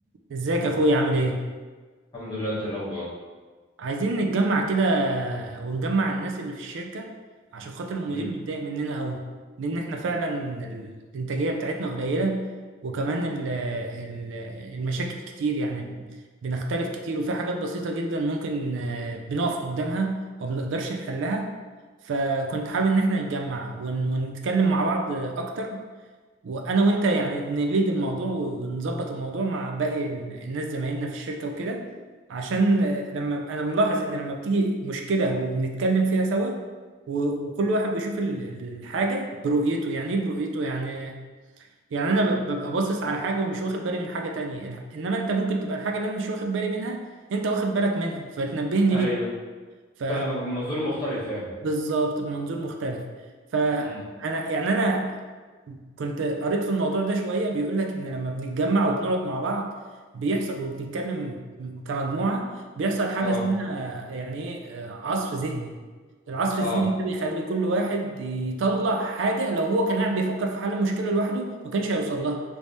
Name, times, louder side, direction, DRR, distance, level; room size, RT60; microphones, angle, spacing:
voice 1, 0.3-1.4 3.8-7.1 7.5-9.2 9.6-12.4 12.8-16.1 16.4-21.5 22.0-25.8 26.4-31.8 32.3-36.6 37.1-41.2 41.9-47.0 47.3-49.1 50.0-50.2 51.6-53.0 53.5-53.9 54.2-55.2 55.7-59.7 60.1-62.5 62.8-65.7 66.3-72.4, right 2 dB, 75° right, 3 dB, 0.4 m, -26 dB
voice 2, 2.1-3.1 8.1-8.3 48.9-49.2 50.1-51.5 53.8-54.0 63.2-63.4 66.6-66.8, left 1 dB, 25° left, -10 dB, 1.1 m, -30 dB
3.3 x 3.2 x 2.6 m, 1.4 s
head